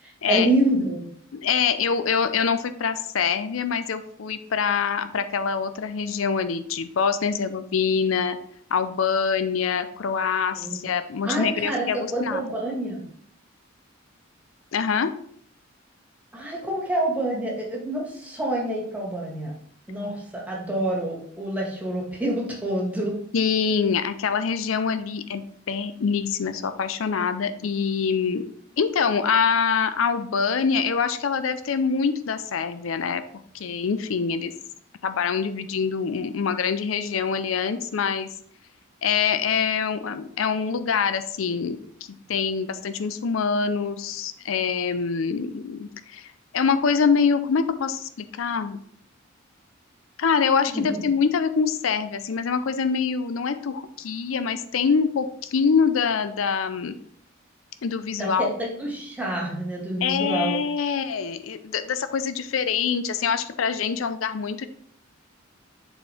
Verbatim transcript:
É É lindo? é, eu eu eu não fui pra Sérvia, mas eu fui pra pra aquela outra região ali de Bósnia e Herzegovina, Albânia, Sim. Croácia, Ai, Montenegro, e eu cara, fiquei você foi pra alucinada. Albânia? Aham. Ai, como que é a Albânia? Eu- eu- Meu sonho é ir pra Albânia. Nossa, adoro o leste europeu todo. Sim, aquela região ali é belíssima, eu sou apaixonada. E então, a a Albânia, eu acho que ela deve ter muito da Sérvia, né? Porque, enfim, eles acabaram dividindo um- uma grande região ali antes, mas é, é, um, é um lugar assim que tem bastante muçulmanos. É, é uma coisa meio, como é que eu posso explicar? Cara, eu acho que deve ter muito a ver com Sérvia, assim, mas é uma coisa meio, não é Turquia, mas tem um pouquinho da, da- do Da, visual. da- do charme, né? Do visual. É, e- d- dessa coisa diferente, assim, eu acho que pra gente é um lugar muito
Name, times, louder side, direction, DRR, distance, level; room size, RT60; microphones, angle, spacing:
voice 1, 0.0-1.0 10.6-10.8 11.2-13.0 16.3-19.5 19.9-23.1 50.7-51.0 58.2-60.6, right 1 dB, 10° right, -3 dB, 1.8 m, -27 dB
voice 2, 1.3-8.4 8.7-12.4 14.7-15.1 23.3-28.4 28.8-33.2 33.5-34.5 35.0-38.3 39.0-41.8 42.3-48.8 50.2-56.9 57.8-58.5 60.0-64.7, left 6 dB, 80° left, 11 dB, 0.5 m, -25 dB
7.0 x 4.4 x 3.5 m, 0.63 s
head